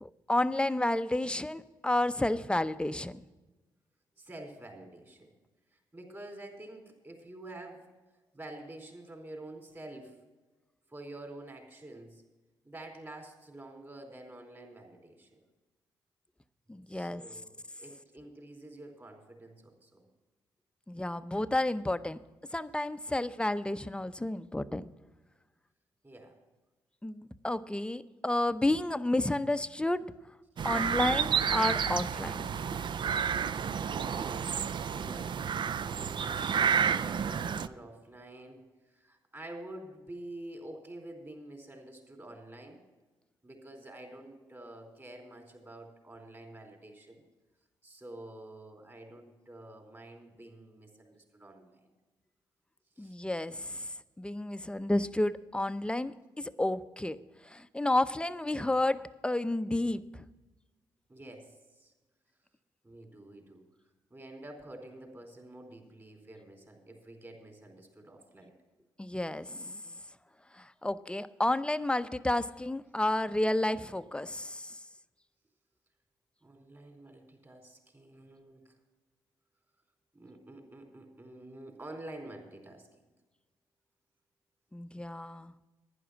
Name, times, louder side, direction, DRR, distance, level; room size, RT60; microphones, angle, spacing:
voice 1, 0.0-3.2 16.7-17.2 20.9-22.2 22.5-24.9 27.0-30.0 30.6-32.6 53.0-57.2 57.4-60.2 69.0-69.9 70.5-74.8 84.7-85.5, left 1 dB, 10° left, 13 dB, 0.6 m, -31 dB
voice 2, 4.2-5.3 5.7-7.9 8.3-10.2 10.9-12.2 12.6-15.4 16.9-20.0 26.0-26.4 33.8-35.4 35.9-42.8 43.4-47.2 47.8-51.8 52.9-53.2 61.1-61.9 62.8-63.6 64.1-68.5 76.4-78.7 80.1-82.9, right 1 dB, 25° right, 2 dB, 4.2 m, -48 dB
sound 1, 30.6-37.7, right 7 dB, 50° right, 0.5 m, -30 dB
11.0 x 10.0 x 5.9 m, 1.2 s
hypercardioid pair, 45°, 10 cm